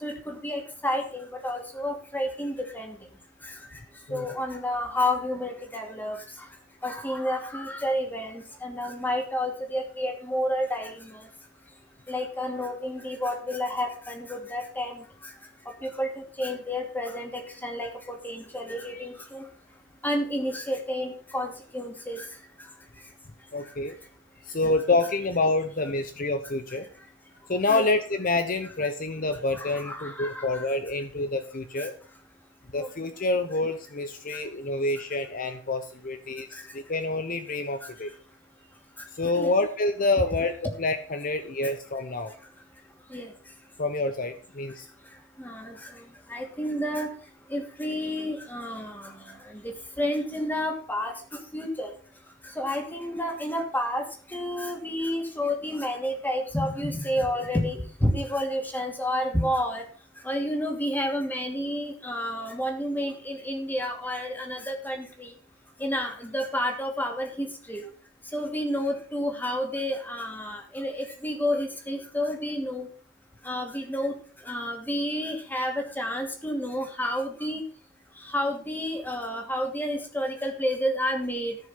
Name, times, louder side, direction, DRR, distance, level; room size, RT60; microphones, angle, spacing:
voice 1, 0.0-3.0 3.4-3.6 4.1-6.5 6.8-11.3 12.1-15.0 15.8-19.5 20.0-22.3 27.7-27.9 29.5-30.7 31.8-31.9 32.8-32.9 34.3-34.4 36.5-36.7 37.8-37.9 39.3-39.5 43.1-43.3 45.4-46.0 46.3-47.1 47.5-51.1 51.5-51.9 52.6-59.8 60.2-65.3 65.8-67.8 68.3-72.9 73.4-74.1 74.4-77.6 78.2-81.6, left 1 dB, 10° left, 2 dB, 2.6 m, -30 dB
voice 2, 23.5-24.0 24.4-26.9 27.5-31.9 32.7-38.1 39.1-42.3 43.8-44.9, left 2 dB, 45° left, 8 dB, 1.0 m, -27 dB
14.5 x 6.3 x 5.9 m, 0.42 s
head